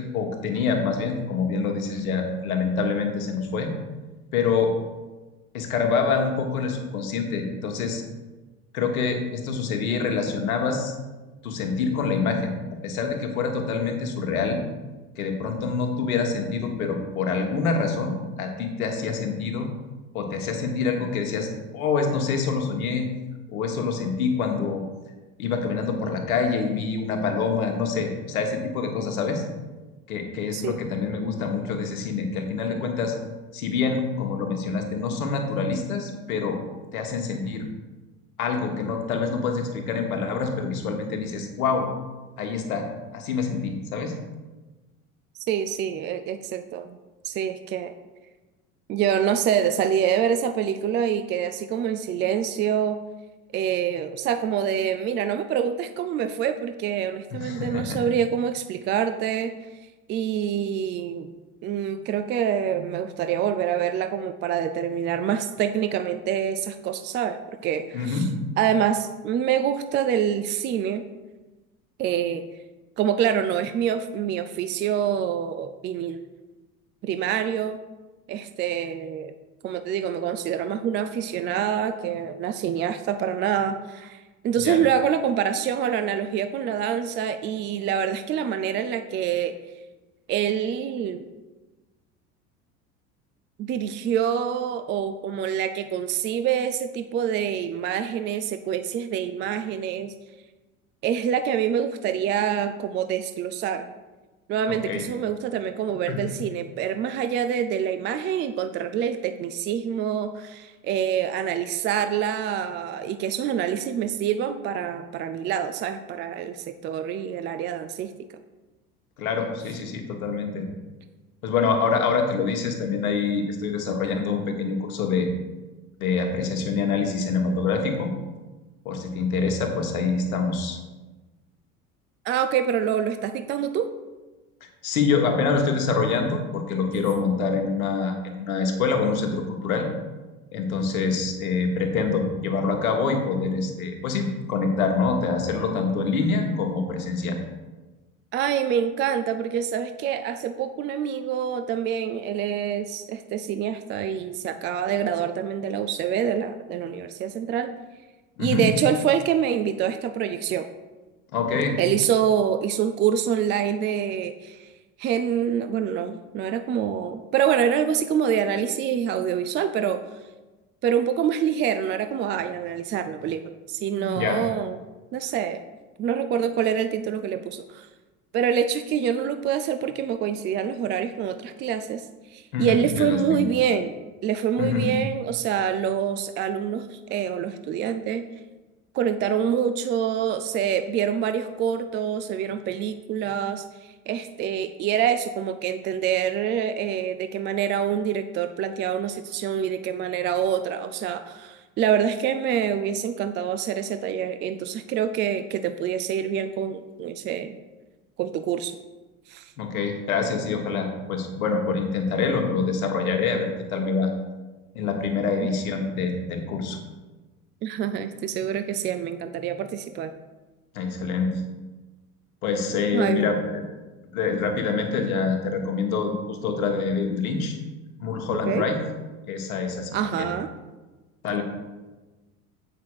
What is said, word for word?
o que tenía más bien, como bien lo dices, ya lamentablemente se nos fue, pero escarbaba un poco en el subconsciente. Entonces, creo que esto sucedía y relacionabas tu sentir con la imagen, a pesar de que fuera totalmente surreal, que de pronto no tuviera sentido, pero por alguna razón a ti te hacía sentido o te hacía sentir algo que decías, oh, es, no sé, eso lo soñé, o eso lo sentí cuando iba caminando por la calle y vi una paloma, no sé, o sea, ese tipo de cosas, ¿sabes? Que, que es sí. lo que también me gusta mucho de ese cine, que al final de cuentas, si bien, como lo mencionaste, no son naturalistas, pero te hacen sentir algo que no, tal vez no puedes explicar en palabras, pero visualmente dices, wow, ahí está, así me sentí, ¿sabes? Sí, sí, e- exacto. Sí, es que yo no sé, salí de ver esa película y quedé así como en silencio. Eh, o sea, como de, mira, no me preguntes cómo me fue porque honestamente no sabría cómo explicarte y mm, creo que me gustaría volver a verla como para determinar más técnicamente esas cosas, ¿sabes? Porque Ujú. además me gusta del cine, eh, como claro, no es mi, of- mi oficio ini- primario, este, como te digo, me considero más una aficionada que una cineasta para nada. Entonces luego Ya. hago la comparación o la analogía con la danza y la verdad es que la manera en la que él dirigió o como la que concibe ese tipo de imágenes, secuencias de imágenes, es la que a mí me gustaría como desglosar. Ok. Nuevamente, que eso me gusta también como ver del cine, ver más allá de, de la imagen, encontrarle el tecnicismo, eh, analizarla y que esos análisis me sirvan para, para mi lado, ¿sabes? Para el sector y el área dancística. Claro, sí, sí, sí, totalmente. Pues bueno, ahora, ahora que lo dices, también ahí estoy desarrollando un pequeño curso de, de apreciación y análisis cinematográfico. Por si te interesa, pues ahí estamos. Ah, ok, pero lo, lo estás dictando tú. Sí, yo apenas lo estoy desarrollando porque lo quiero montar en una, en una escuela o en un centro cultural. Entonces, eh, pretendo llevarlo a cabo y poder, este, pues sí, conectar, ¿no? De hacerlo tanto en línea como presencial. Ay, me encanta, porque sabes que hace poco un amigo también, él es este cineasta y se acaba de graduar también de la U C B, de la, de la Universidad Central, y Ujú. de hecho él fue el que me invitó a esta proyección. Ok, Él hizo, hizo un curso online de gen, bueno, no, no era como, pero bueno, era algo así como de análisis audiovisual, pero, pero un poco más ligero, no era como, ay, analizar la película, ya. sino, no sé, no recuerdo cuál era el título que le puso. Pero el hecho es que yo no lo pude hacer porque me coincidían los horarios con otras clases y a él le Ujú, ya fue las muy tengo. bien, le fue muy Ujú. bien, o sea, los alumnos eh, o los estudiantes conectaron mucho, se vieron varios cortos, se vieron películas, este, y era eso, como que entender eh, de qué manera un director planteaba una situación y de qué manera otra, o sea, la verdad es que me hubiese encantado hacer ese taller, entonces creo que, que te pudiese ir bien con ese, con tu curso. Ok, gracias y ojalá, pues bueno, por intentaré, lo, lo desarrollaré a ver qué tal me va en la primera edición de- del curso. Estoy segura que sí, me encantaría participar. Excelente. Pues eh, Ay, bueno. mira, eh, rápidamente ya te recomiendo justo otra de David Lynch, Ok. Mulholland Drive. Esa es así también. Ajá. Tal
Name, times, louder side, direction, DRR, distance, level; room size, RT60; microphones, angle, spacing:
voice 1, 0.0-3.7 4.3-4.7 5.5-8.0 8.7-10.9 11.4-12.6 12.8-14.6 15.2-19.7 20.1-23.1 23.5-24.8 25.4-29.4 30.1-33.2 33.5-36.6 36.9-37.7 38.4-41.9 42.4-42.9 43.1-44.2 57.3-58.0 67.9-68.3 84.6-84.8 104.7-105.0 106.1-106.2 119.2-120.7 121.4-125.3 126.0-128.1 128.8-130.8 134.8-139.9 140.5-147.4 158.4-158.7 161.3-161.8 174.1-174.4 182.5-183.4 184.6-184.9 209.6-214.1 214.7-216.8 220.7-221.4 222.4-223.6 224.1-227.5 228.0-228.8 229.3-230.3 231.2-231.4, left 5 dB, 70° left, 3 dB, 1.5 m, -26 dB
voice 2, 45.5-47.0 47.2-47.9 48.9-53.0 53.5-59.5 60.1-61.3 61.6-68.3 68.6-71.0 72.0-72.4 73.0-76.2 77.0-77.8 78.3-79.3 79.6-89.5 90.3-91.2 93.6-100.1 101.0-103.9 104.5-118.1 132.2-133.9 148.3-157.7 158.4-160.7 161.8-164.7 165.0-170.0 170.8-174.8 175.1-175.6 176.0-177.9 178.3-182.0 182.3-183.9 184.2-188.3 188.9-207.6 208.2-208.8 209.3-209.5 215.4-215.5 217.6-220.1 222.9-223.3 228.3-228.6 229.9-230.5, right 9 dB, 25° right, 9 dB, 0.4 m, -26 dB
8.2 x 5.8 x 4.8 m, 1.2 s
figure-of-eight pair, 70°, 43 cm